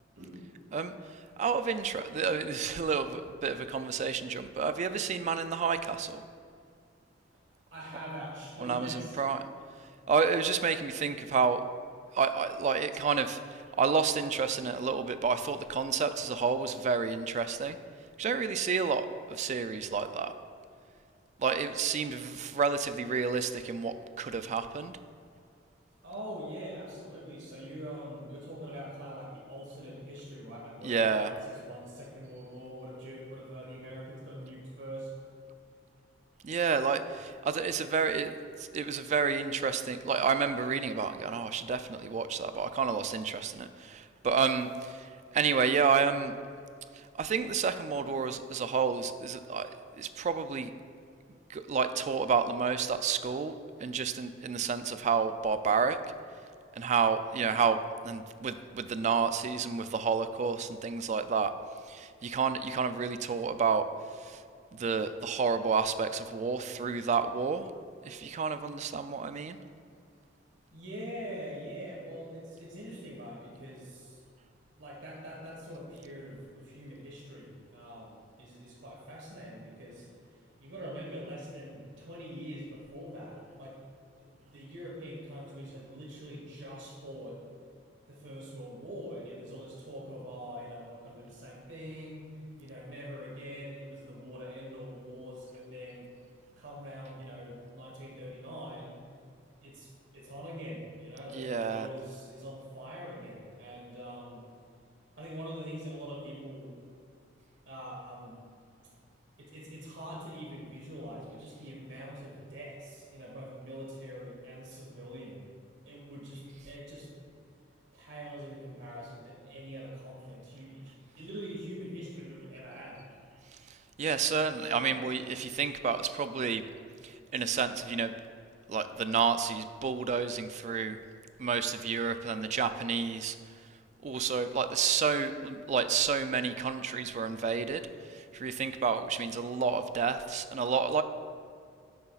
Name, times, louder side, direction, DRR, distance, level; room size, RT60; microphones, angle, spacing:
voice 1, 0.7-6.2 8.6-9.4 10.1-11.6 12.1-17.8 18.2-20.3 21.4-24.9 30.8-31.3 36.4-38.3 38.6-46.3 47.0-49.7 50.0-50.7 51.5-53.6 53.8-56.0 56.7-61.5 61.9-63.9 64.2-64.4 64.7-67.7 68.0-69.6 101.3-101.9 124.0-126.6 127.0-128.1 128.7-131.0 131.4-133.4 134.0-137.8 138.1-141.0, right 5 dB, 40° right, 11 dB, 0.3 m, -30 dB
voice 2, 7.7-9.2 26.0-35.1 70.7-74.2 74.8-80.1 80.6-83.8 84.2-87.4 88.1-92.2 92.6-96.1 96.6-98.9 99.6-104.4 105.1-106.8 107.7-108.4 109.4-115.5 115.8-117.1 117.9-123.0, equal, 80° right, -3 dB, 1.4 m, -44 dB
9.7 x 7.7 x 2.4 m, 2.3 s
head